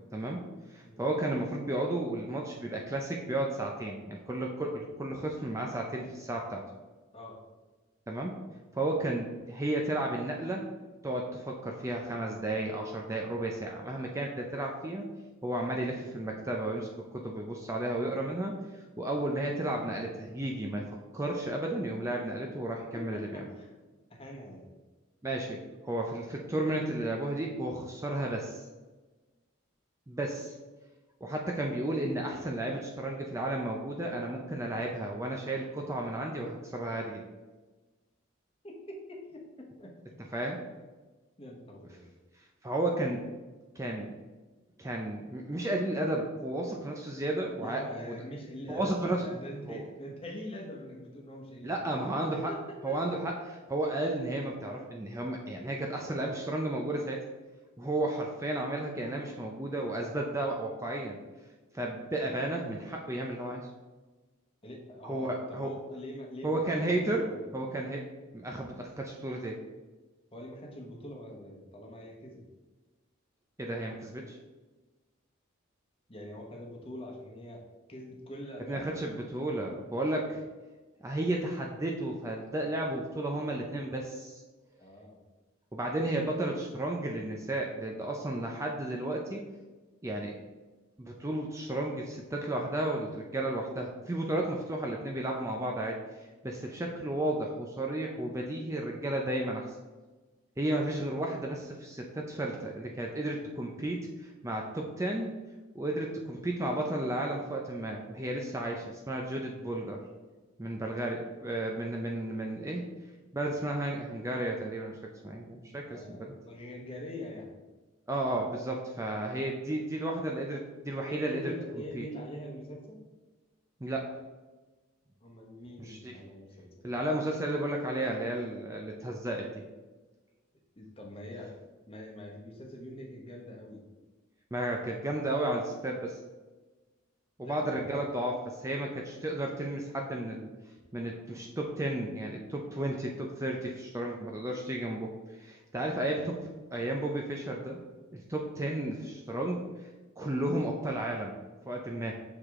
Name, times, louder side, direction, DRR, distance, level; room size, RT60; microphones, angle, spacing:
voice 1, 0.7-6.6 8.1-8.3 8.7-10.6 11.0-15.1 15.4-20.9 21.1-23.5 25.2-28.6 30.1-30.5 31.2-37.2 40.3-40.6 42.6-43.2 43.8-44.1 44.8-48.1 48.7-49.3 49.7-49.9 51.6-52.5 52.8-53.3 53.7-57.2 57.8-61.2 61.7-63.6 65.0-65.7 66.4-67.3 67.5-68.1 68.3-69.6 73.6-74.4 78.7-80.4 81.0-84.4 85.7-89.4 90.0-90.4 91.0-96.0 96.4-99.7 100.6-105.3 105.7-110.0 110.6-112.8 113.3-115.0 115.2-116.4 118.1-122.1 123.8-124.1 125.8-126.1 126.8-129.5 134.5-136.2 137.4-140.5 140.9-145.1 145.4-147.8 148.1-149.9 150.2-151.3 151.7-152.2, right 1 dB, 15° right, 0 dB, 0.5 m, -33 dB
voice 2, 22.9-23.7 24.1-24.7 38.6-40.0 41.4-42.0 47.6-53.2 64.6-67.4 70.3-72.4 76.1-77.6 77.9-78.9 84.8-85.2 115.8-117.5 121.0-123.0 125.2-126.9 130.8-131.5 131.9-133.8 137.4-137.8, left 1 dB, 30° left, 0 dB, 1.1 m, -44 dB
6.5 x 4.9 x 3.6 m, 1.2 s
head